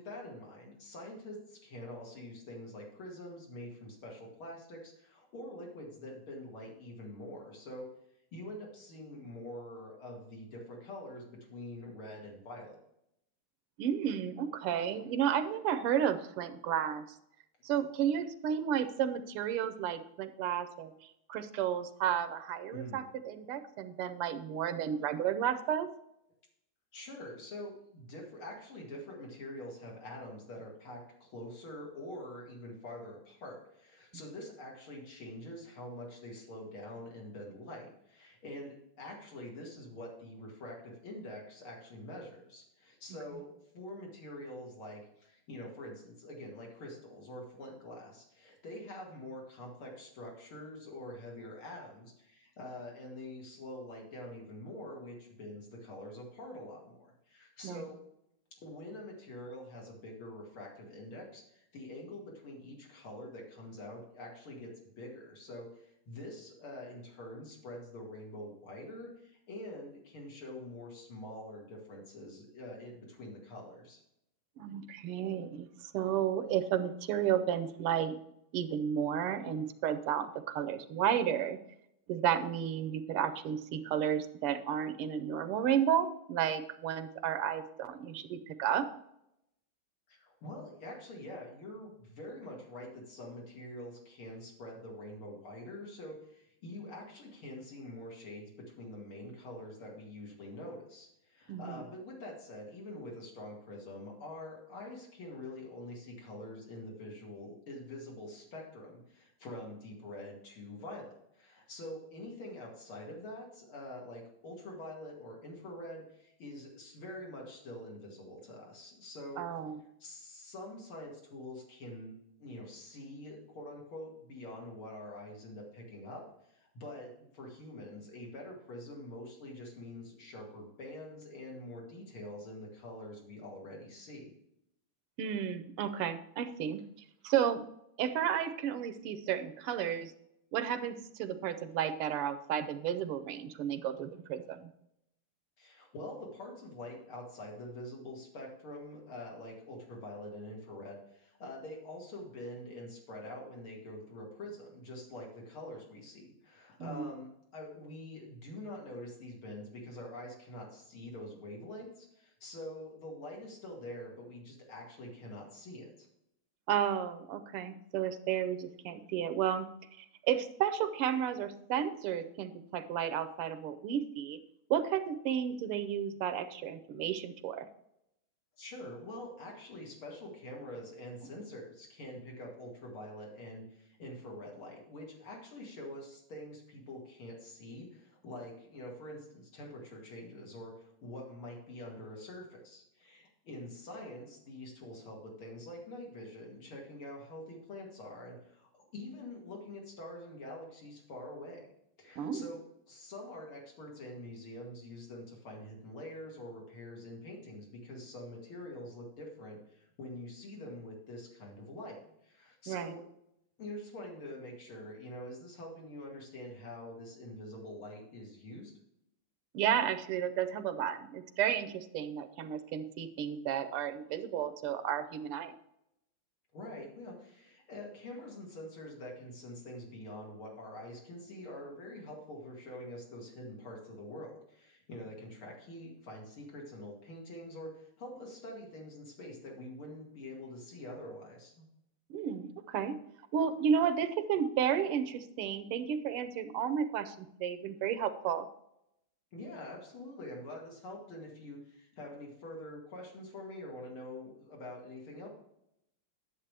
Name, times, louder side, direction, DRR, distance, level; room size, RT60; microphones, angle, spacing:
voice 1, 0.0-7.9 8.3-12.8 17.7-17.8 22.7-23.0 26.9-58.0 58.6-74.0 90.1-119.4 120.0-122.1 122.4-126.2 126.5-134.3 145.6-166.1 178.6-201.7 202.0-213.0 213.6-218.7 226.5-241.7 249.3-255.3, left 1 dB, 70° left, -1 dB, 3.1 m, -46 dB
voice 2, 13.8-17.0 17.6-20.9 21.3-25.9 57.6-57.9 74.6-75.7 75.9-78.1 78.5-81.6 82.1-88.9 101.5-101.8 119.4-119.8 135.2-136.8 137.2-137.6 138.0-140.1 140.5-144.7 156.8-157.1 166.7-169.7 170.0-174.4 174.7-177.7 202.2-202.5 212.7-213.0 219.5-225.5 242.1-243.0 243.3-248.5, right 9 dB, 85° right, 10 dB, 1.7 m, -32 dB
10.0 x 7.4 x 3.3 m, 0.78 s
omnidirectional pair, 2.4 m